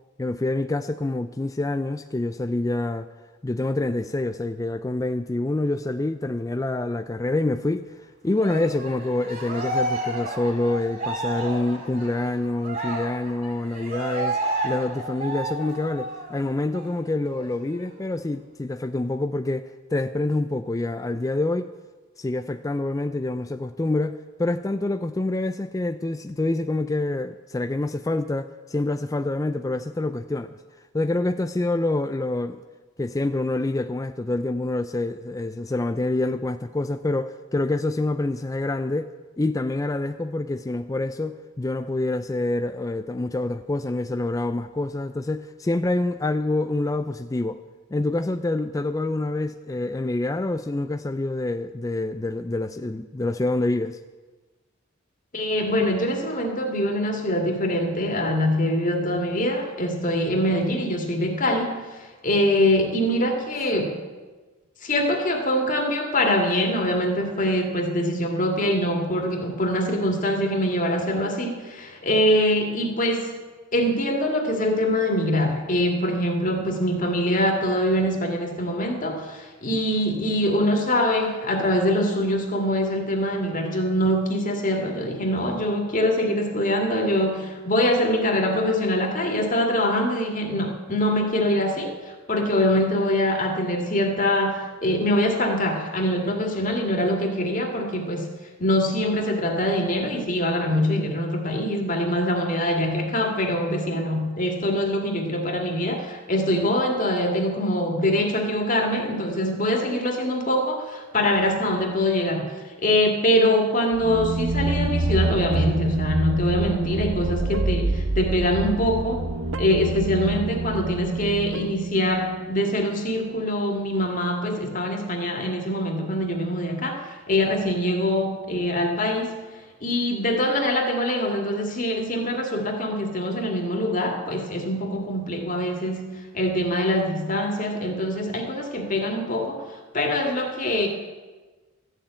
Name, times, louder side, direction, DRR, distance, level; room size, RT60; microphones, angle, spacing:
voice 1, 0.2-3.1 3.4-7.9 8.2-14.4 14.6-21.7 22.2-30.5 30.9-32.6 33.0-47.6 47.9-54.0, left 2 dB, 15° left, 9 dB, 0.3 m, -26 dB
Cheering, 8.4-16.3 16.7-16.9 17.3-18.3, right 2 dB, 40° right, 3.8 m, -31 dB
voice 2, 55.3-64.0 64.8-73.3 73.7-98.3 98.6-119.3 119.6-129.4 129.8-139.6 139.9-140.9, left 1 dB, 40° left, 2 dB, 2.0 m, -24 dB
sound 1, 113.9-122.5, right 2 dB, 75° right, 1.0 m, -26 dB
14.0 x 7.3 x 8.9 m, 1.3 s
head